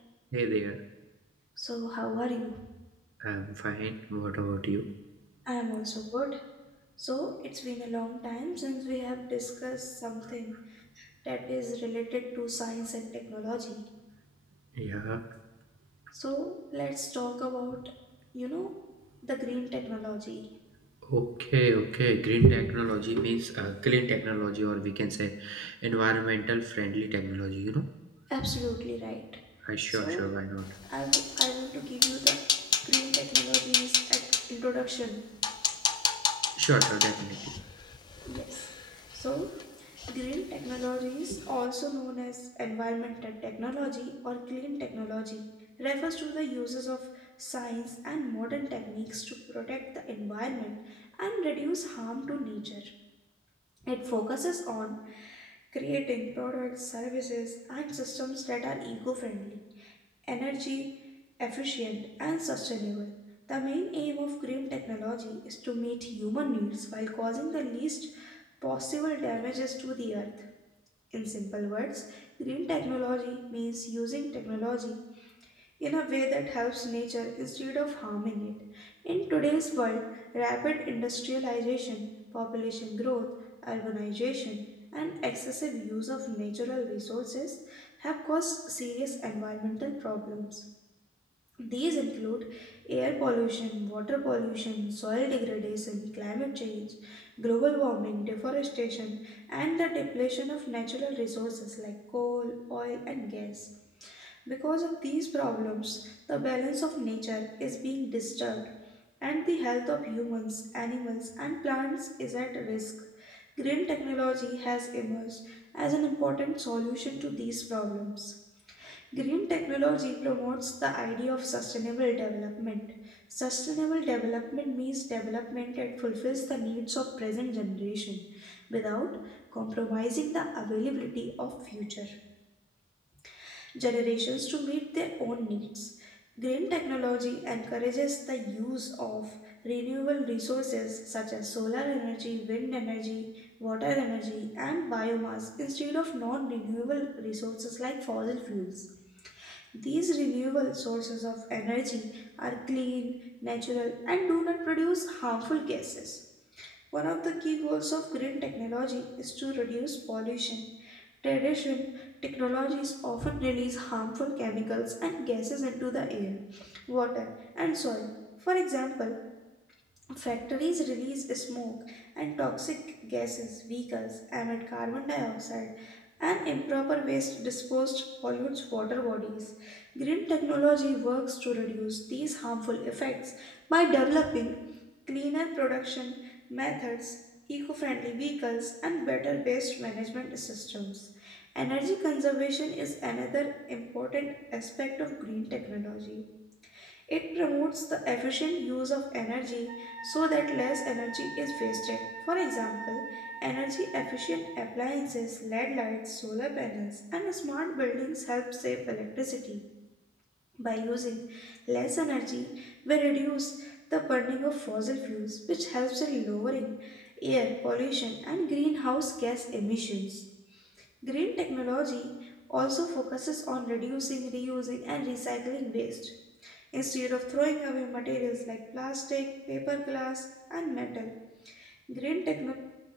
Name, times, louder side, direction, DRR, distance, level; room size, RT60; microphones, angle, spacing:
voice 1, 0.3-0.8 3.2-4.9 14.7-15.2 21.0-27.9 29.6-30.8 36.6-37.6 41.3-41.4, right 3 dB, 85° right, 9 dB, 0.6 m, -29 dB
voice 2, 1.6-2.6 5.5-6.3 7.0-13.8 16.1-17.8 18.3-18.7 19.2-20.4 28.3-29.2 29.9-30.2 30.9-32.4 32.8-34.2 34.5-35.2 38.2-38.6 38.9-39.5 39.8-45.5 45.8-49.8 50.1-52.8 53.9-59.9 60.3-60.9 61.4-63.1 63.5-70.3 71.1-75.0 75.8-82.0 82.3-83.2 83.7-84.6 84.9-90.6 91.6-103.6 104.0-108.6 109.2-112.9 113.2-118.3 118.8-132.2 133.2-139.3 139.6-148.8 149.4-153.1 153.4-156.2 156.6-162.1 162.3-167.3 167.5-168.1 168.5-169.2 170.2-184.5 185.1-187.1 187.5-196.2 196.7-202.0 202.3-209.6 210.6-220.2 221.0-226.1 226.4-230.2 230.5-231.1 231.4-232.5, equal, ahead, -7 dB, 2.6 m, -33 dB
sound 1, 30.7-31.6 32.0-34.4 35.0-35.1 35.4-39.6 40.0-40.4 40.7-40.9 41.3-41.4, left 6 dB, 20° left, 0.3 m, -29 dB
Wind instrument woodwind instrument, 199.7-204.6, right 5 dB, 45° right, 1.3 m, -40 dB
19.0 x 6.4 x 3.7 m, 1.1 s
head